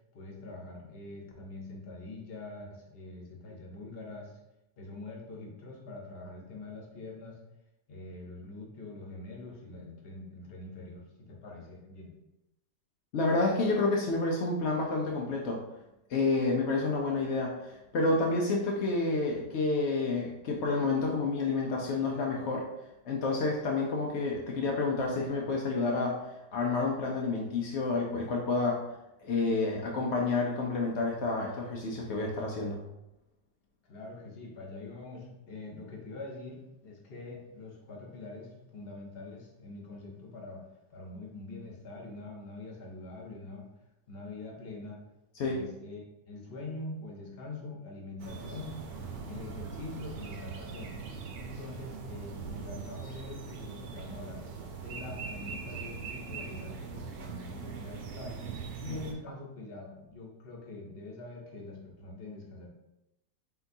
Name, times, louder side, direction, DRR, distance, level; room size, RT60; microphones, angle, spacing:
voice 1, 0.1-4.3 4.8-7.4 7.9-12.1 33.8-40.6 40.9-43.7 44.1-45.0 45.4-48.7 49.2-50.9 51.3-54.4 54.8-58.4 58.8-62.7, left 2 dB, 45° left, -1 dB, 0.9 m, -44 dB
voice 2, 13.1-15.6 16.1-22.6 23.0-26.2 26.5-28.8 29.2-32.8 45.4-45.6, left 3 dB, 70° left, -1 dB, 0.6 m, -29 dB
sound 1, 48.2-59.1, right 5 dB, 80° right, 1.2 m, -41 dB
4.7 x 3.7 x 2.7 m, 0.92 s
omnidirectional pair, 1.8 m